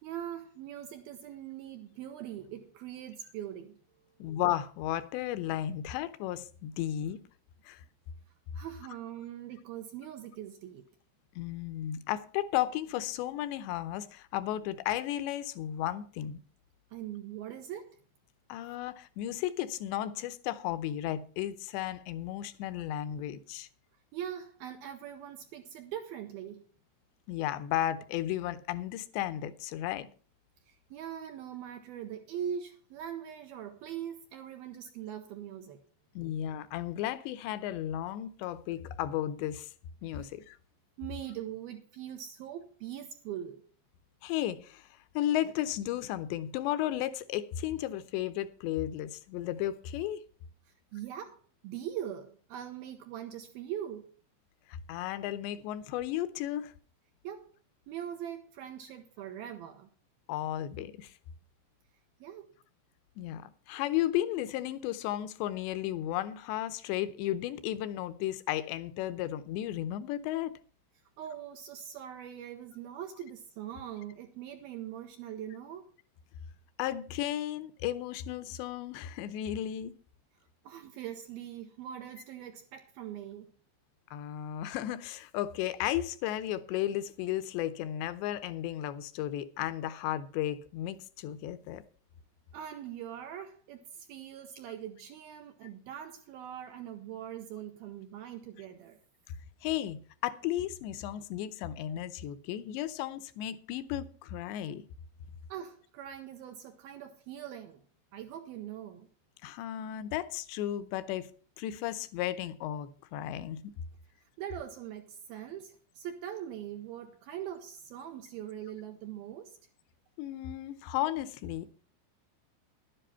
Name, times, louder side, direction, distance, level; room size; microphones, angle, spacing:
voice 1, 0.0-3.8 8.5-10.8 16.9-18.0 24.1-26.6 30.7-35.8 40.2-40.3 41.0-43.6 50.9-54.1 57.2-57.5 57.9-59.9 62.2-62.5 71.2-75.8 80.6-83.5 92.5-99.0 105.5-107.8 108.1-109.1 114.4-119.6, right 10 dB, 75° right, 2.4 m, -42 dB
voice 2, 4.2-7.2 7.7-7.8 11.4-16.4 18.5-23.7 27.3-30.1 36.2-39.7 40.0-40.6 44.2-44.9 45.2-50.2 54.9-56.7 60.3-61.1 63.2-70.5 76.8-79.9 84.1-91.8 99.6-104.9 109.4-111.3 111.6-113.7 120.2-121.7, left 12 dB, 80° left, 2.8 m, -34 dB
11.5 x 10.0 x 5.6 m
omnidirectional pair, 5.1 m